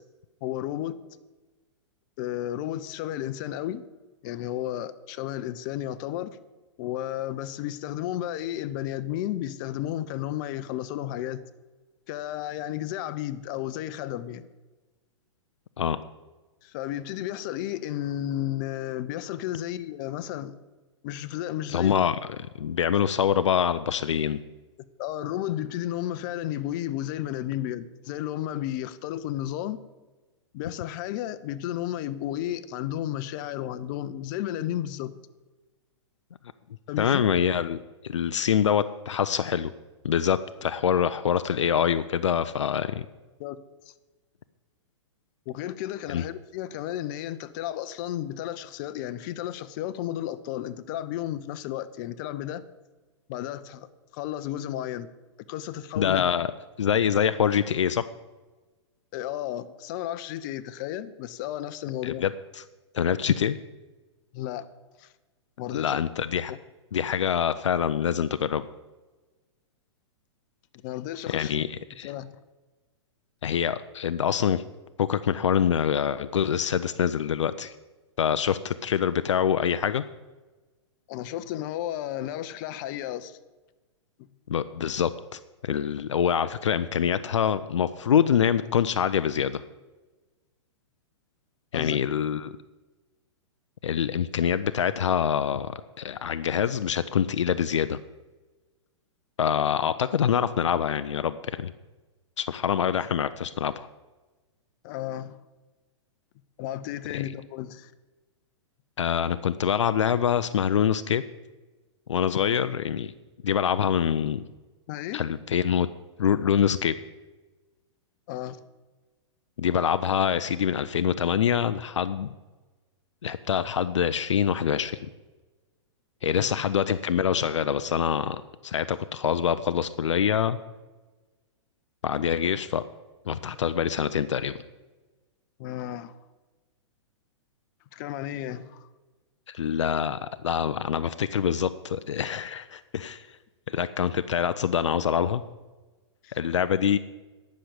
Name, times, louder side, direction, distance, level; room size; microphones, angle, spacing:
voice 1, 0.4-1.0 2.2-3.8 4.2-6.4 6.8-11.4 12.1-14.5 16.6-20.6 21.0-22.0 25.0-29.8 30.5-35.1 36.9-37.2 43.4-43.6 43.9-44.0 45.5-52.6 53.3-53.9 54.1-55.1 55.5-56.2 59.1-62.3 64.3-64.7 65.0-65.1 65.6-66.0 70.8-71.5 72.0-72.3 81.1-83.4 91.7-92.0 104.8-105.4 106.6-107.9 114.9-115.2 118.3-118.6 126.2-126.3 135.6-136.1 137.9-138.9 146.2-146.4, left 12 dB, 45° left, 0.7 m, -33 dB
voice 2, 21.7-22.2 22.6-24.4 37.0-37.8 38.0-39.7 40.0-43.1 46.1-46.2 56.0-56.5 56.8-58.0 62.0-62.3 62.9-63.6 65.7-66.6 66.9-68.7 71.3-72.1 73.4-74.6 75.0-77.7 78.2-80.0 84.5-89.6 91.7-92.6 93.8-98.0 99.4-101.7 102.4-103.9 107.1-107.2 109.0-111.2 112.1-113.1 113.4-114.4 115.1-115.9 116.2-116.9 119.6-122.3 123.2-125.1 126.2-130.6 132.0-132.8 133.3-134.6 139.5-143.3 143.7-145.4 146.3-147.0, left 8 dB, 80° left, 0.5 m, -25 dB
10.0 x 6.3 x 8.6 m
hypercardioid pair, 115°, 15 cm